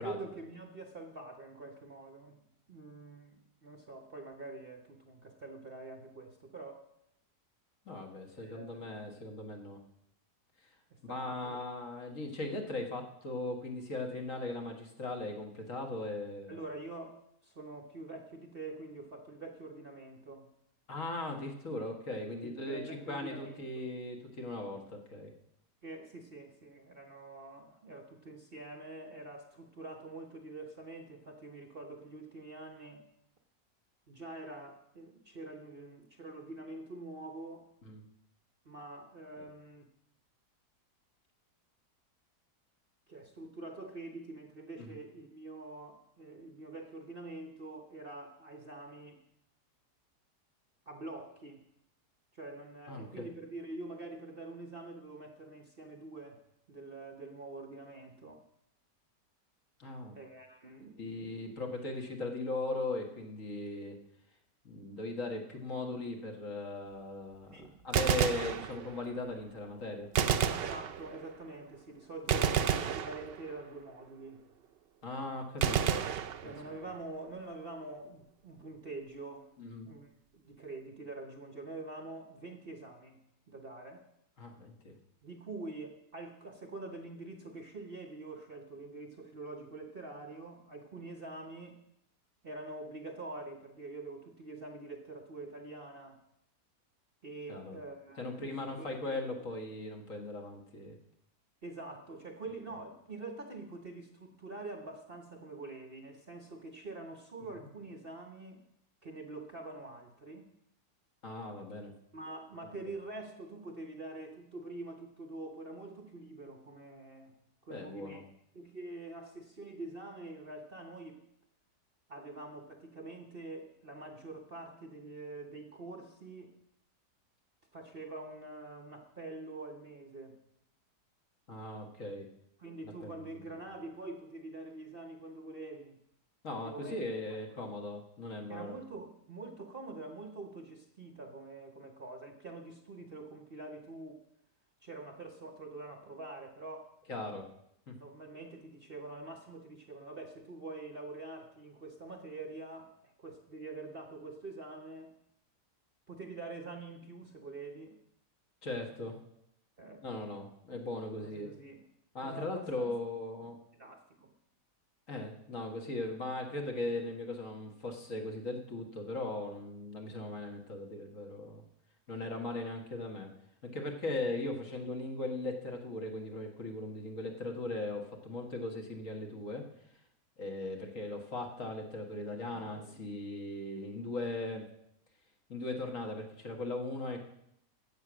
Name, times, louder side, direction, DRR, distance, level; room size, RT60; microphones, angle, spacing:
voice 1, 0.0-6.9 8.4-8.9 10.9-11.6 16.5-20.5 22.2-23.6 25.8-33.1 34.1-37.7 38.6-39.9 43.1-49.2 50.9-51.6 52.3-56.4 56.7-58.4 60.1-61.0 67.5-67.8 70.5-74.4 76.4-79.5 79.8-83.2 83.5-84.1 85.2-91.8 92.4-96.2 97.2-98.5 98.8-99.4 101.6-108.6 109.0-110.5 112.1-117.3 117.6-118.2 118.5-121.2 122.1-126.5 127.7-130.4 132.6-136.0 136.6-137.0 137.3-137.4 138.5-144.2 144.8-146.9 148.0-155.1 156.1-158.0 159.8-160.0 161.2-161.8 162.2-163.0 163.4-163.5 163.8-164.3 182.5-182.9, right 2 dB, 40° right, 5 dB, 1.1 m, -46 dB
voice 2, 7.9-9.8 11.0-16.6 20.9-25.3 37.8-38.0 44.8-45.0 52.9-53.3 59.8-60.2 61.0-64.0 64.6-70.1 75.0-76.0 76.4-76.5 79.6-79.9 84.4-84.9 97.5-97.8 98.2-101.0 111.2-111.9 117.7-118.2 131.5-132.3 133.0-133.4 136.4-138.8 147.1-147.5 147.9-148.0 158.6-159.2 160.0-161.5 162.1-163.6 165.1-171.6 172.1-173.3 173.6-179.7 180.4-184.7 185.5-187.3, left 2 dB, 50° left, 2 dB, 1.9 m, -39 dB
Gunshot gunfire, 67.8-69.2 70.1-71.4 72.3-73.7 75.6-76.9, right 8 dB, 85° right, 0.5 m, -31 dB
15.0 x 8.0 x 6.2 m, 0.77 s
omnidirectional pair, 1.8 m